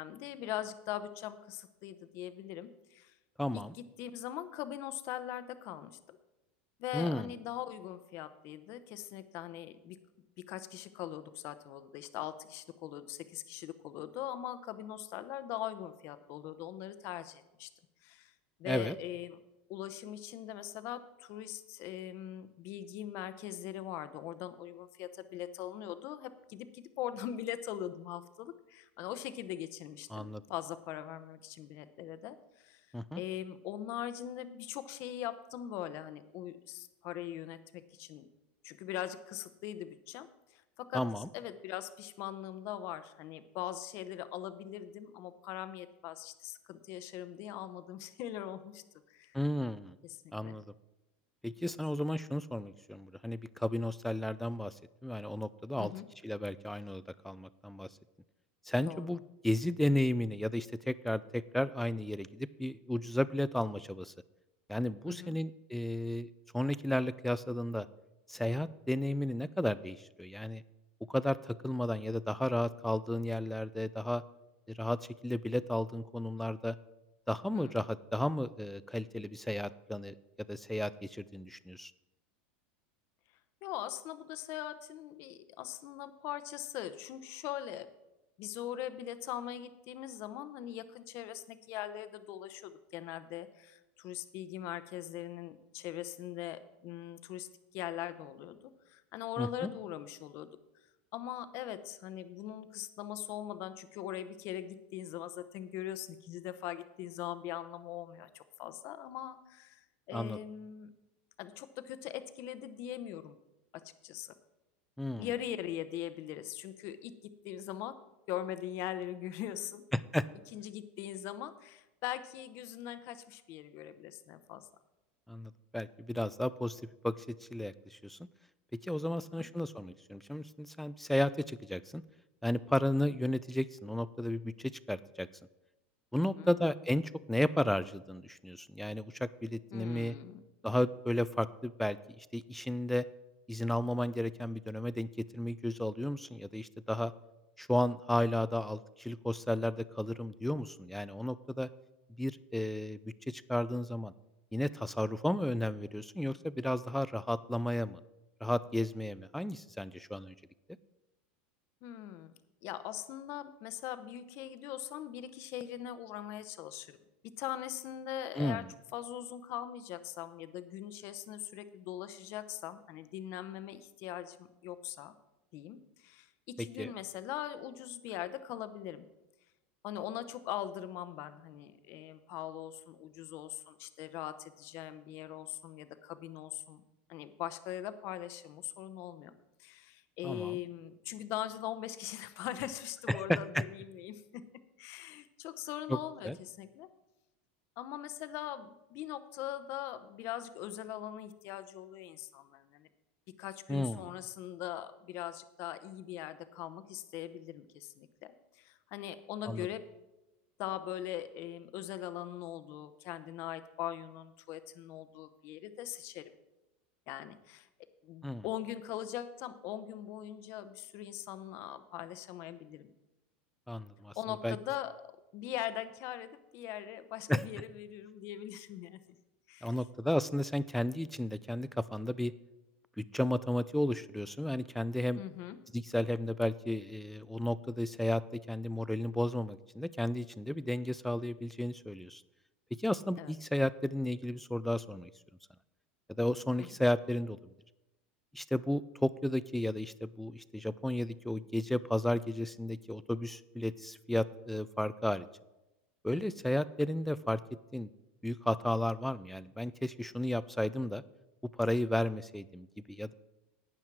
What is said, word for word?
de birazcık daha bütçem kısıtlıydı diyebilirim. İlk Tamam. gittiğim zaman kabin ostellerde kalmıştım ve, Hımm. hani, daha uygun fiyatlıydı. Kesinlikle, hani, bir birkaç kişi kalıyorduk zaten odada, işte, altı kişilik oluyordu, sekiz kişilik oluyordu ama kabin osteller daha uygun fiyatlı oluyordu. Onları tercih etmiştim ve, Evet. eee, ulaşım için de mesela turist, emm, bilgi merkezleri vardı. Oradan uygun fiyata bilet alınıyordu. Hep gidip gidip oradan bilet alıyordum haftalık. Hani, o şekilde geçirmiştim Anladım. fazla para vermemek için biletlere de. Hı hı. Emm, onun haricinde birçok şeyi yaptım böyle, hani, uy s parayı yönetmek için. Çünkü birazcık kısıtlıydı bütçem. Fakat Tamam. evet, biraz pişmanlığım da var. Hani, bazı şeyleri alabilirdim ama param yetmez, işte, sıkıntı yaşarım diye almadığım şeyler olmuştu. Hımm, Kesinlikle. anladım. Peki, sana o zaman şunu sormak istiyorum burada. Hani, bir kabin ostellerden bahsettin ve, hani, o noktada Hı altı hı. kişiyle belki aynı odada kalmaktan bahsettin. Sence bu Doğru. gezi deneyimini ya da, işte, tekrar tekrar aynı yere gidip bir ucuza bilet alma çabası, yani, bu Hı hı. senin, eee, sonrakilerle kıyasladığında seyahat deneyimini ne kadar değiştiriyor? Yani, bu kadar takılmadan ya da daha rahat kaldığın yerlerde, daha, eee, rahat şekilde bilet aldığın konumlarda daha mı rahat, daha mı, eee, kaliteli bir seyahat planı ya da seyahat geçirdiğini düşünüyorsun? Yo, aslında bu da seyahatin bir aslında parçası. Çünkü şöyle, biz oraya bilet almaya gittiğimiz zaman, hani, yakın çevresindeki yerleri de dolaşıyorduk. Genelde turist bilgi merkezlerinin çevresinde, ımm, turistik yerler de oluyordu. Hani, Hı oralara hı. da uğramış oluyorduk. Ama evet, hani, bunun kısıtlaması olmadan çünkü oraya bir kere gittiğin zaman zaten görüyorsun, ikinci defa gittiğin zaman bir anlamı olmuyor çok fazla ama, Anladım. emm, hani, çok da kötü etkiledi diyemiyorum açıkçası. Hımm. Yarı yarıya diyebiliriz. Çünkü ilk gittiğin zaman görmediğin yerleri görüyorsun. ikinci gittiğin zaman belki gözünden kaçmış bir yeri görebilirsin en fazla. Anladım. Belki biraz daha pozitif bir bakış açısıyla yaklaşıyorsun. Peki, o zaman Hı sana şunu hı. da sormak istiyorum. Şimdi şimdi sen bir seyahate çıkacaksın. Yani, paranı yöneteceksin. O noktada bir bütçe çıkartacaksın. Bu Hı hı. noktada en çok neye para harcadığını düşünüyorsun? Yani, uçak biletine mi? Hımm. Daha, böyle, farklı belki, işte, işinde izin almaman gereken bir döneme denk getirmeyi göze alıyor musun? Ya da, işte, daha şu an hâlâ daha altı kişilik hostellerde kalırım diyor musun? Yani, o noktada bir, eee, bütçe çıkardığın zaman yine tasarrufa mı önem veriyorsun yoksa biraz daha rahatlamaya mı, rahat gezmeye mi? Hangisi sence şu an öncelikli? Hımm. Ya, aslında mesela bir ülkeye gidiyorsam bir iki şehrine uğramaya çalışırım. Bir tanesinde eğer Hımm. çok fazla uzun kalmayacaksam ya da gün içerisinde sürekli dolaşacaksam, hani, dinlenmeme ihtiyacım yoksa diyeyim, iki gün Peki. mesela ucuz bir yerde kalabilirim. Hani, ona çok aldırmam ben, hani, eee, pahalı olsun, ucuz olsun, işte, rahat edeceğim bir yer olsun ya da kabin olsun. Hani, başkalarıyla paylaşırım, o sorun olmuyor. Tamam. Emm, çünkü daha önce de on beş kişiyle paylaşmıştım, oradan deneyimliyim. Çok sorun Çok olmuyor güzel. kesinlikle. Ama mesela bir noktada da birazcık özel alana ihtiyacı oluyor insanların. Hani, birkaç gün Hımm. sonrasında birazcık daha iyi bir yerde kalmak isteyebilirim kesinlikle. Hani, ona Anladım. göre daha böyle, emm, özel alanın olduğu, kendine ait banyonun, tuvaletinin olduğu bir yeri de seçerim. Yani, e Hımm. on gün kalacaksam on gün boyunca bir sürü insanla paylaşamayabilirim. Anladım. O Aslında belki noktada bir yerden kâr edip bir yere başka bir yere veriyorum diyebilirim yani. o noktada aslında sen kendi içinde, kendi kafanda bir bütçe matematiği oluşturuyorsun ve, hani, kendi hem Hı hı. fiziksel hem de belki, eee, o noktada seyahatte kendi moralini bozmamak için de kendi içinde bir denge sağlayabileceğini söylüyorsun. Peki, aslında bu ilk Evet. seyahatlerinle ilgili bir soru daha sormak istiyorum sana ya da o Hı. sonraki seyahatlerin de olabilir. İşte, bu Tokyo'daki ya da, işte, bu, işte, Japonya'daki o gece, pazar gecesindeki otobüs bileti fiyat, ııı, farkı hariç, böyle seyahatlerinde fark ettiğin büyük hatalar var mı? Yani, "Ben keşke şunu yapsaydım da bu parayı vermeseydim." gibi ya da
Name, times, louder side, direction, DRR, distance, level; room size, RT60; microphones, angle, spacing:
voice 1, 0.0-3.1 3.5-6.2 6.8-10.0 10.5-17.7 18.0-18.3 18.6-19.4 19.7-32.9 33.1-38.3 38.6-40.3 40.5-41.0 41.3-49.4 50.0-50.6 51.6-51.8 55.8-56.0 58.9-59.1 65.1-65.4 77.5-77.7 83.6-87.9 88.4-97.5 97.7-98.6 98.9-100.5 101.1-110.9 111.4-113.4 114.0-114.3 115.2-117.9 118.3-119.8 120.5-124.7 129.4-129.5 136.2-136.5 139.7-140.4 161.8-162.3 162.6-167.0 167.4-168.6 168.9-175.1 175.5-179.1 179.8-186.8 187.1-189.3 189.6-194.4 194.8-196.9 197.8-202.9 203.4-209.8 210.6-216.3 217.1-217.7 218.0-222.9 224.2-224.9 225.3-229.0 229.5-229.8 235.2-235.6 243.2-243.3 246.6-246.7 256.1-256.4, left 12 dB, 50° left, 13 dB, 0.8 m, -41 dB
voice 2, 3.4-3.7 6.9-7.3 18.6-18.9 30.1-30.4 32.9-33.2 40.9-41.3 49.3-49.9 50.3-50.7 51.4-54.7 55.0-55.9 56.2-57.9 58.7-64.1 64.7-66.3 66.5-67.9 68.3-70.6 71.1-74.2 74.7-76.8 77.3-80.1 80.5-81.9 99.4-99.7 110.1-110.4 115.0-115.3 119.9-120.3 125.3-128.2 128.7-132.0 132.4-135.3 136.1-140.2 140.6-143.0 143.5-147.1 147.6-151.7 152.2-154.1 154.5-158.0 158.4-160.3 168.4-168.7 176.6-176.9 190.2-190.6 193.1-193.6 195.9-196.0 196.2-196.4 203.7-204.1 209.5-209.7 218.2-218.5 223.7-224.1 224.4-224.6 227.3-227.5 229.6-232.3 233.0-235.2 235.7-242.2 242.7-245.1 246.2-247.5 248.3-255.3 256.0-257.4 257.7-257.9 258.2-261.0 261.6-263.1, left 1 dB, 5° left, 16 dB, 0.3 m, -33 dB
12.0 x 9.0 x 4.7 m, 0.98 s
supercardioid pair, 135°, 6 cm